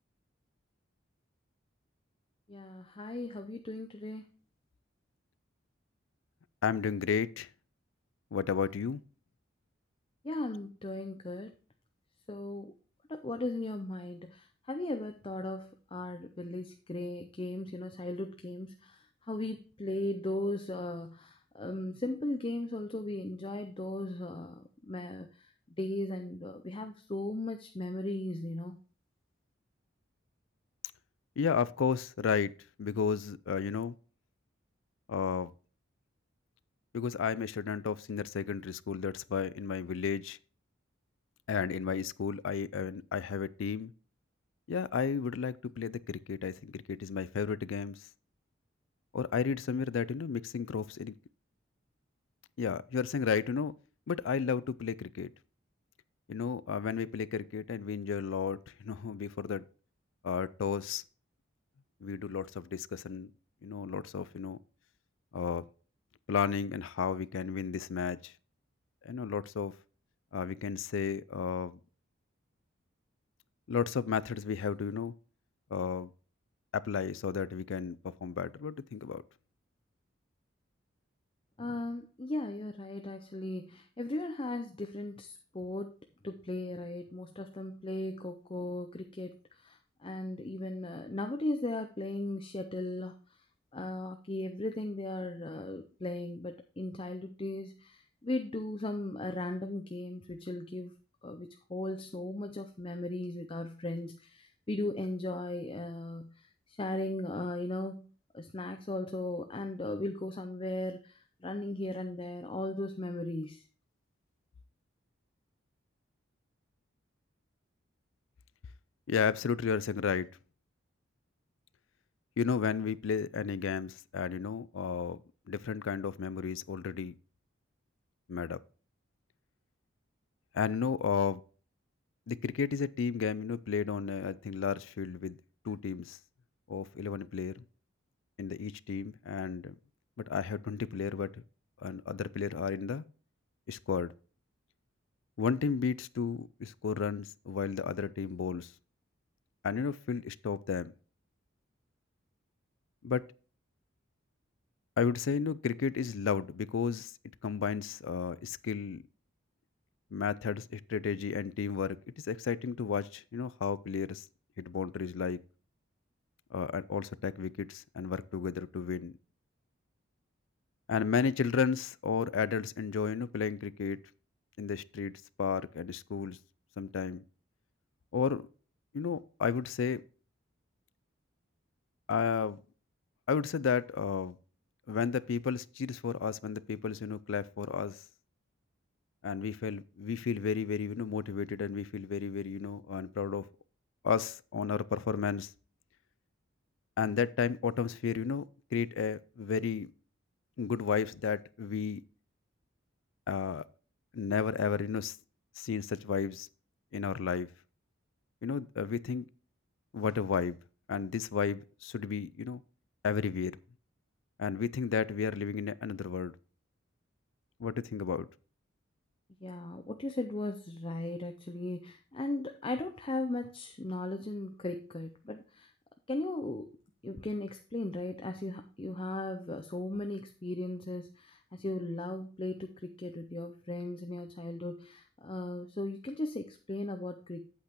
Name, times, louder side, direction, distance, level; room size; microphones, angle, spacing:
voice 1, 2.5-4.2 10.2-11.5 12.3-12.7 13.1-28.8 81.6-85.9 86.2-93.4 93.7-100.9 101.2-108.1 108.3-113.6 219.4-225.7 226.1-226.7 227.0-237.5, left 2 dB, 25° left, 0.5 m, -37 dB
voice 2, 6.6-7.5 8.3-9.0 31.4-32.5 32.8-34.0 35.1-35.5 36.9-40.4 41.5-43.9 44.7-48.0 49.1-51.1 52.6-53.7 54.1-55.3 56.3-59.6 60.2-61.0 62.0-63.3 63.6-64.6 65.3-65.6 66.3-68.3 69.0-69.7 70.3-71.8 73.7-75.1 75.7-76.1 76.7-79.2 119.1-120.3 122.4-125.2 125.5-127.1 128.3-128.6 130.5-131.4 132.3-135.4 135.7-136.2 136.7-137.6 138.4-139.7 140.2-141.4 141.8-143.0 143.7-144.1 145.4-148.7 149.6-150.9 153.0-153.2 155.0-157.1 157.4-159.0 160.1-162.0 162.3-164.3 164.6-165.4 166.5-169.1 170.9-174.0 174.6-175.1 175.4-176.4 176.8-177.2 178.1-178.5 178.9-180.0 182.1-182.6 183.3-184.4 184.9-188.0 189.2-193.4 194.0-195.5 197.0-198.5 198.7-199.9 200.6-202.0 203.3-203.6 204.1-205.2 205.6-206.5 206.9-207.5 208.4-209.2 209.9-210.6 210.9-212.6 213.0-213.6 214.4-216.3 217.6-218.3, left 6 dB, 75° left, 0.4 m, -33 dB
8.5 x 8.0 x 3.0 m
head